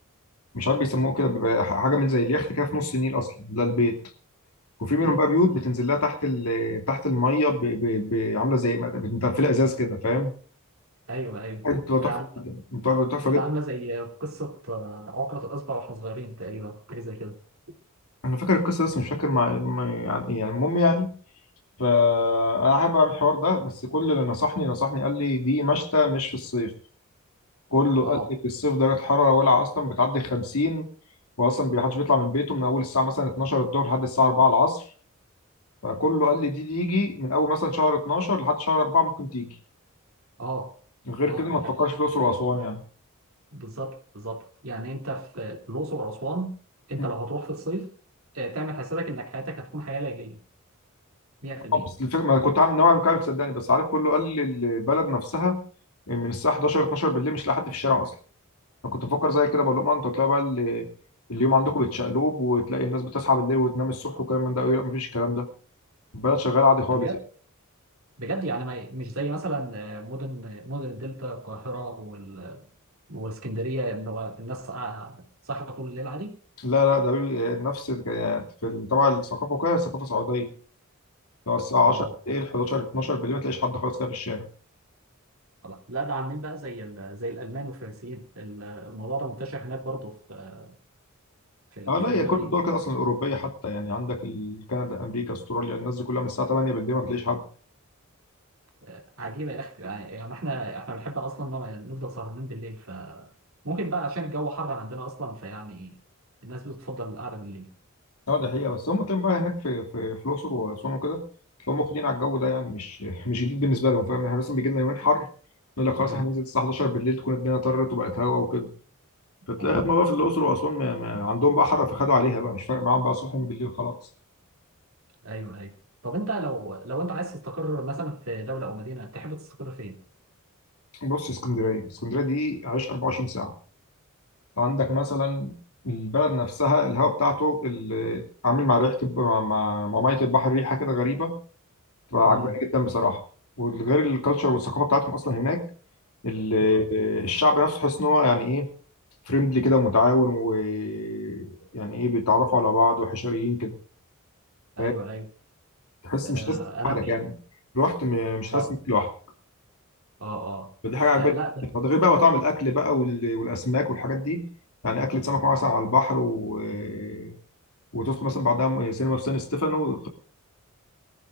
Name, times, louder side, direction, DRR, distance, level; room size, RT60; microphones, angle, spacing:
voice 1, 0.5-4.0 4.8-10.3 11.6-12.1 12.4-13.4 18.2-21.2 21.8-26.7 27.7-28.2 28.6-30.9 31.4-34.8 35.8-39.5 41.1-42.8 47.0-47.1 51.7-55.7 56.1-58.1 58.8-60.9 61.3-65.5 66.1-67.1 76.6-80.5 81.5-84.5 91.9-97.4 108.3-111.2 111.7-115.3 115.8-118.7 119.5-123.9 131.0-133.5 134.6-135.6 135.8-141.4 142.1-143.2 143.6-145.7 146.2-148.7 149.3-153.8 154.8-154.9 156.0-156.6 156.8-157.3 157.7-159.1 160.8-161.3 161.7-164.5 164.8-167.3 167.9-170.1, left 2 dB, 90° left, 4 dB, 2.8 m, -24 dB
voice 2, 11.1-11.7 12.0-12.3 13.2-17.4 17.7-17.8 28.0-28.3 40.4-40.7 41.3-41.7 43.5-46.5 46.9-47.9 48.3-50.4 51.4-51.9 66.9-67.2 68.2-72.7 73.1-76.4 81.8-82.1 85.6-90.7 91.7-92.5 98.8-103.3 103.6-106.0 106.4-107.7 116.0-116.2 119.6-119.8 125.2-125.7 126.0-130.0 142.2-142.5 146.6-146.9 154.8-155.3 156.2-157.1 158.5-158.7 160.2-160.7 161.1-161.7, right 2 dB, 70° right, 2 dB, 3.1 m, -33 dB
23.0 x 14.0 x 2.6 m, 0.42 s
head